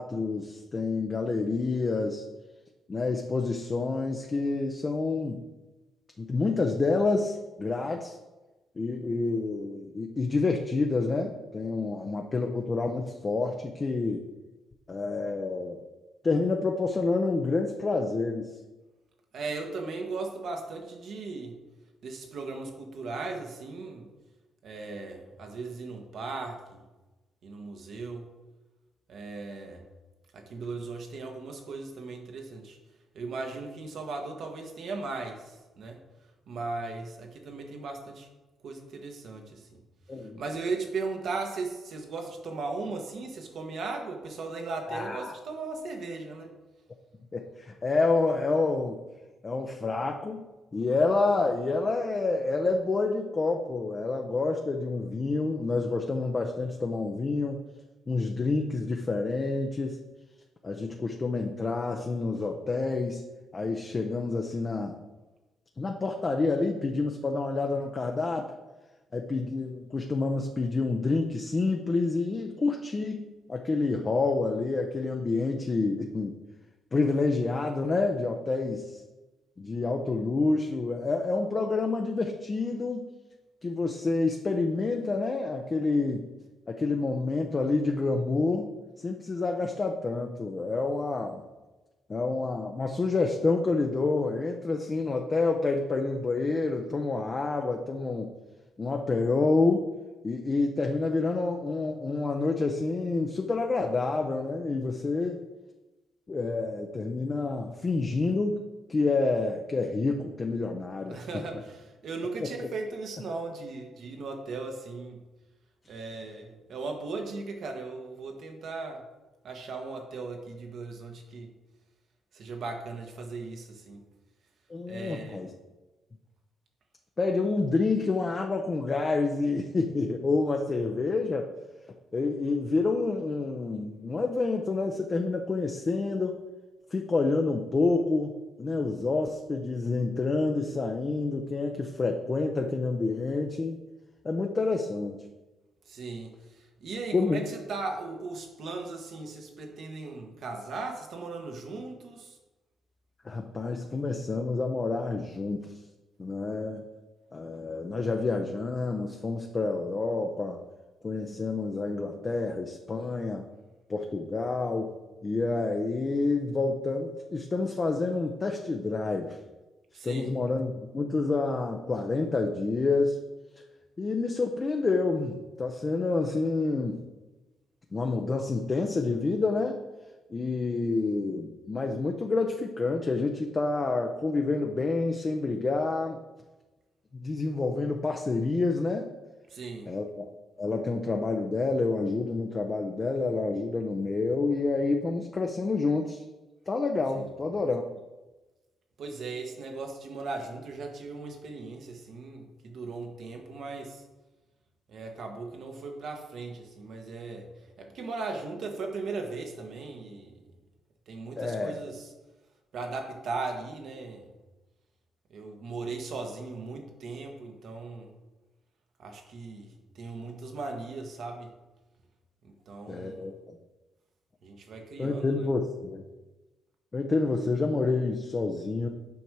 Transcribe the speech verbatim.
teatros, tem galerias, né, exposições que são, muitas delas grátis e, e, e divertidas, né? Tem um, um apelo cultural muito forte que é, termina proporcionando grandes prazeres. É, eu também gosto bastante de, desses programas culturais, assim, é, às vezes ir num parque, ir no museu. É, aqui em Belo Horizonte tem algumas coisas também interessantes. Eu imagino que em Salvador talvez tenha mais, né? Mas aqui também tem bastante coisa interessante, assim. É. Mas eu ia te perguntar, vocês, vocês gostam de tomar uma, assim? Vocês comem água? O pessoal da Inglaterra ah. gosta de tomar uma cerveja, né? É o... É o... É um fraco e ela, e ela, é, ela é boa de copo, ela gosta de um vinho, nós gostamos bastante de tomar um vinho, uns drinks diferentes, a gente costuma entrar assim nos hotéis, aí chegamos assim na, na portaria ali, pedimos para dar uma olhada no cardápio, aí pedi, costumamos pedir um drink simples e curtir aquele hall ali, aquele ambiente privilegiado, né, de hotéis de alto luxo. É, é um programa divertido que você experimenta, né? Aquele, aquele momento ali de glamour sem precisar gastar tanto. É uma, é uma, uma sugestão que eu lhe dou. Entra assim no hotel, pede para ir no banheiro, toma uma água, toma um, um aperol e, e termina virando um, uma noite assim super agradável, né? E você é, termina fingindo que é, que é rico, que é milionário. Eu nunca tinha feito isso não, de, de ir no hotel assim. É, é uma boa dica, cara. Eu vou tentar achar um hotel aqui de Belo Horizonte que seja bacana de fazer isso, assim. Hum, é... Pede um drink, uma água com gás e, ou uma cerveja e, e vira um, um, um evento, né? Você termina conhecendo, fica olhando um pouco, né, os hóspedes entrando e saindo, quem é que frequenta aquele ambiente, é muito interessante. Sim. E aí, como, como é que você tá, os planos assim, vocês pretendem casar? Vocês estão morando juntos? Rapaz, começamos a morar juntos, né? É, nós já viajamos, fomos para a Europa, conhecemos a Inglaterra, a Espanha, Portugal. E aí, voltando, estamos fazendo um test drive. Estamos Sim. morando juntos há quarenta dias e me surpreendeu. Está sendo, assim, uma mudança intensa de vida, né? E, mas muito gratificante. A gente está convivendo bem, sem brigar, desenvolvendo parcerias, né? Sim. É, Ela tem um trabalho dela, eu ajudo no trabalho dela, ela ajuda no meu, e aí vamos crescendo juntos. Tá legal, tô adorando. Pois é, esse negócio de morar junto, eu já tive uma experiência, assim, que durou um tempo, mas é, acabou que não foi pra frente, assim, mas é... É porque morar junto foi a primeira vez também, e tem muitas é. coisas pra adaptar ali, né? Eu morei sozinho muito tempo, então acho que tenho muitas manias, sabe? Então, é. a gente vai criando. Eu entendo né? você. Eu entendo você. Eu já morei sozinho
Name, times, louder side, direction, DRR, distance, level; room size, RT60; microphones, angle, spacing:
voice 1, 0.0-2.2 2.9-5.4 6.2-8.2 8.8-14.2 14.9-15.8 16.2-18.5 40.1-40.4 44.9-45.3 47.3-47.5 47.8-49.0 49.4-50.4 50.7-57.6 58.1-60.0 60.6-63.2 63.5-65.0 65.8-68.5 69.1-76.3 76.9-79.0 79.6-83.1 83.6-86.3 86.7-88.7 89.0-91.5 92.1-98.3 98.8-99.8 100.2-105.4 106.3-111.3 112.4-112.5 124.7-125.5 127.2-131.5 132.1-136.4 136.9-143.8 144.2-145.2 147.1-147.4 153.2-155.7 156.2-156.8 157.3-160.6 161.0-163.4 163.9-164.9 165.2-169.4 170.0-173.2 174.0-177.0 177.9-179.8 180.3-186.2 187.1-189.1 189.9-190.3 190.6-196.2 196.7-197.9 211.4-211.8 222.9-223.6 225.0-226.0 226.9-228.9, left 3 dB, 30° left, 3 dB, 0.7 m, -28 dB
voice 2, 19.3-21.6 22.0-24.1 24.6-26.8 27.4-28.3 29.1-29.8 30.3-32.8 33.1-36.0 36.5-38.3 38.6-39.8 40.4-46.5 111.1-115.2 115.9-119.0 119.4-121.5 122.3-124.0 124.9-125.4 145.9-152.4 169.9-170.3 189.5-189.9 197.1-197.3 199.0-204.0 204.9-207.5 207.8-210.3 211.1-212.1 212.7-214.3 215.3-218.1 219.0-221.5 222.4-223.3 224.4-225.5, right 3 dB, 65° right, 3 dB, 1.4 m, -37 dB
7.1 x 5.4 x 4.8 m, 1.1 s
cardioid pair, 90°, 0 cm